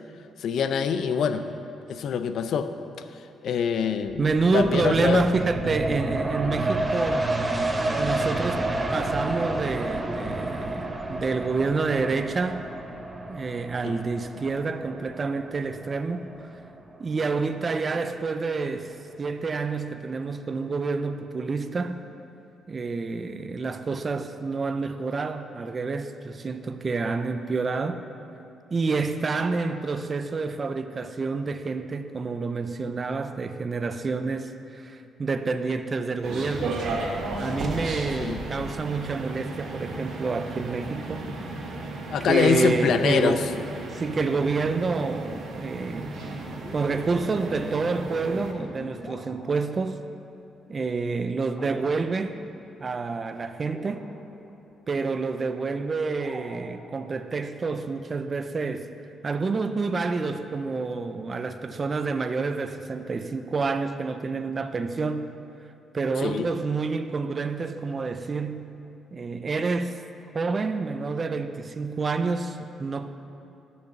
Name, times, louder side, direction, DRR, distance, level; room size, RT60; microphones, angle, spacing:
voice 1, 0.4-1.5 1.9-2.7 3.4-4.3 4.5-5.2 13.8-14.0 38.2-38.4 42.1-43.4 66.2-66.5, left 7 dB, 70° left, 10 dB, 0.5 m, -24 dB
sound 1, 4.1-17.4 17.8-17.9, right 2 dB, 20° right, 1.0 m, -30 dB
voice 2, 4.2-7.3 8.0-12.6 13.3-16.3 17.0-18.9 19.2-22.0 22.7-28.0 28.7-36.8 37.4-41.3 42.3-43.5 43.9-46.1 46.7-50.0 50.7-52.4 52.8-54.1 54.9-58.9 59.2-65.3 65.9-68.7 69.1-70.0 70.3-73.1, right 4 dB, 35° right, 8 dB, 0.5 m, -28 dB
sound 2, 36.2-48.5, right 2 dB, 70° right, 1.6 m, -35 dB
sound 3, 46.1-49.8 51.6-52.5 52.8-52.9 53.3-53.4 53.6-54.5 56.2-56.6, equal, 15° left, 2.2 m, -44 dB
10.5 x 6.7 x 6.5 m, 2.7 s
cardioid pair, 90°, 0 cm